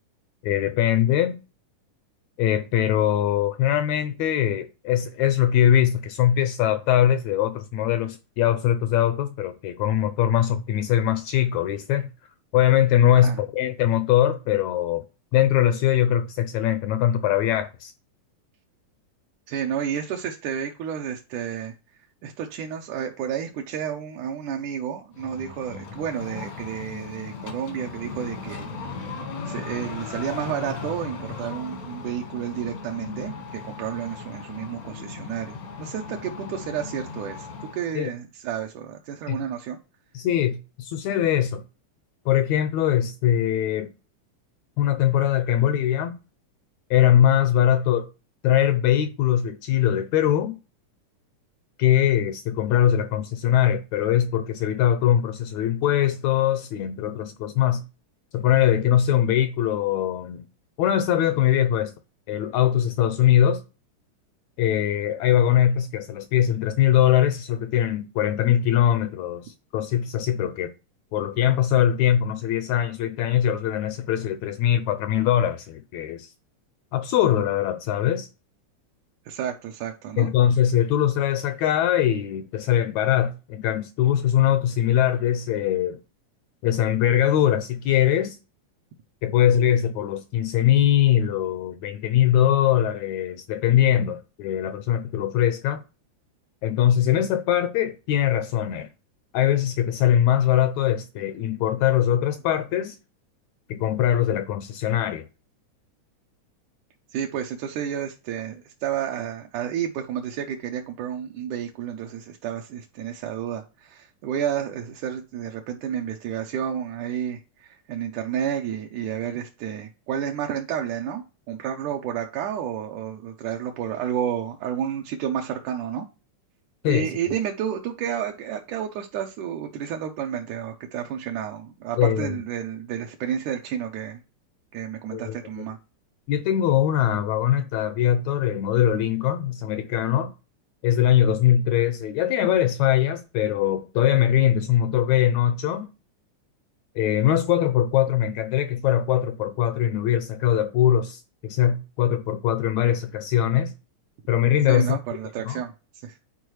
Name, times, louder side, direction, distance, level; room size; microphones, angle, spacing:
voice 1, 0.4-1.4 2.4-12.1 12.5-15.0 15.3-17.9 37.9-38.1 39.3-39.4 40.1-41.6 42.3-43.9 44.8-46.2 46.9-48.1 48.4-50.6 51.8-57.8 58.3-60.4 60.8-61.9 62.3-63.6 64.6-70.7 71.1-76.3 76.9-78.3 80.2-86.0 86.6-88.4 89.2-95.8 96.6-98.9 99.3-103.0 103.7-105.3 126.8-127.1 132.0-132.3 135.1-135.7 136.3-140.3 140.8-145.9 147.0-153.7 154.3-155.0 155.4-155.6, left 11 dB, 85° left, 1.6 m, -21 dB
voice 2, 19.5-21.7 22.2-29.1 29.5-39.8 79.3-80.3 107.1-126.1 126.9-134.2 134.7-135.8 154.7-155.7 156.0-156.2, right 9 dB, 80° right, 2.1 m, -31 dB
sound 1, 25.1-38.0, left 5 dB, 65° left, 0.9 m, -37 dB
9.8 x 4.5 x 3.1 m
omnidirectional pair, 3.6 m